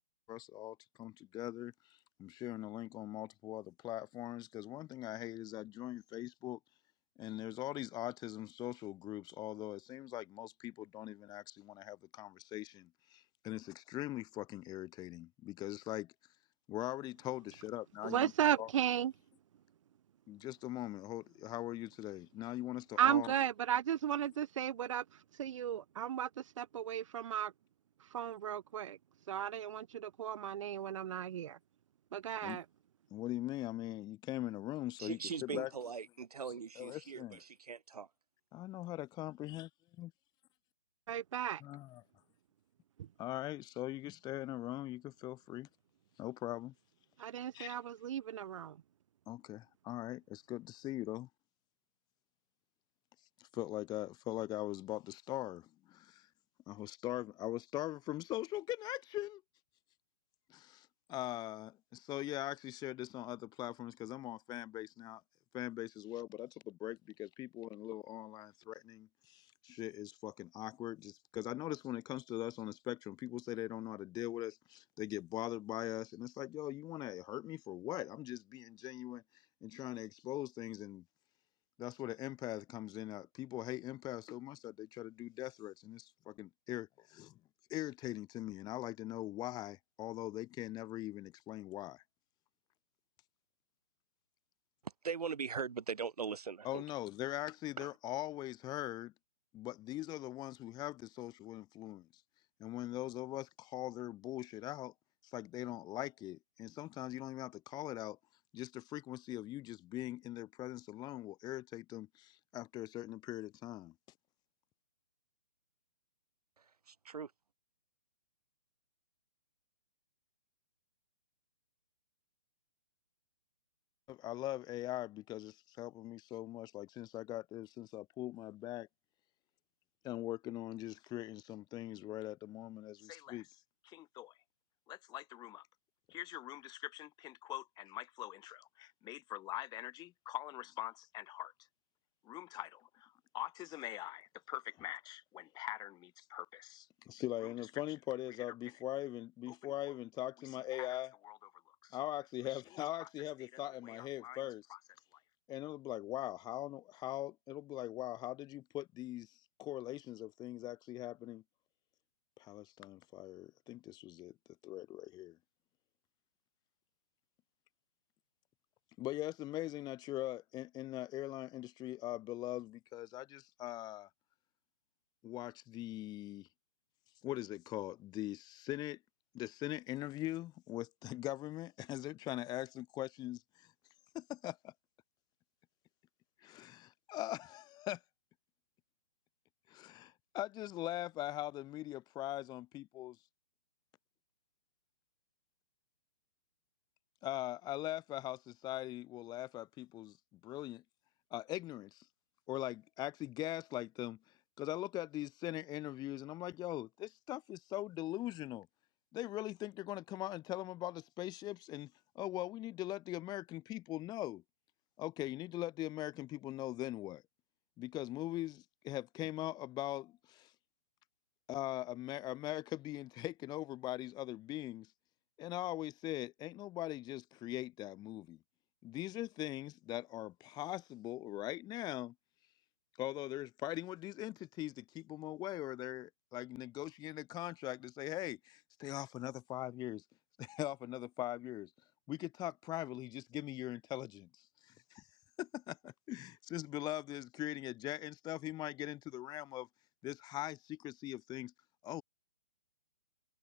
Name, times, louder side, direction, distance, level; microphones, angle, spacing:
voice 1, 0.3-1.7 2.2-6.6 7.2-16.1 16.7-18.3 18.6-18.7 20.3-23.4 32.4-32.6 33.1-35.7 36.8-37.4 38.5-39.7 40.0-40.1 41.6-42.0 43.2-45.7 46.2-46.7 47.5-47.7 49.3-51.3 53.4-56.3 56.7-59.4 60.5-65.2 65.5-79.2 79.6-81.0 81.8-87.4 87.7-92.0 96.6-99.1 99.5-102.1 102.6-104.9 105.2-108.2 108.5-113.9 124.1-128.9 130.0-133.5 133.8-134.3 134.9-135.7 136.1-141.5 142.3-151.5 151.8-154.8 155.5-159.3 159.6-161.4 162.4-164.3 164.6-165.4 169.0-174.1 175.2-176.5 177.2-179.0 179.3-183.4 184.1-184.7 186.4-188.0 189.7-193.2 197.2-200.8 201.3-202.0 202.5-204.2 204.6-208.7 209.1-214.4 215.0-217.2 217.8-220.5 221.5-224.9 225.4-228.4 228.8-232.1 233.0-240.0 240.4-241.7 242.1-244.4 244.9-245.0 245.4-249.7 250.0-251.5 251.8-252.0, left 15 dB, 20° left, 2.8 m, -42 dB
voice 2, 18.0-19.1 23.0-25.0 25.3-27.5 28.0-29.0 29.3-31.6 32.1-32.6 41.1-41.6 47.2-48.7, right 10 dB, 50° right, 0.6 m, -35 dB
voice 3, 35.0-38.1 94.8-96.8 97.8-97.9 116.6-117.3, right 6 dB, 70° right, 5.0 m, -41 dB
figure-of-eight pair, 135°, 20 cm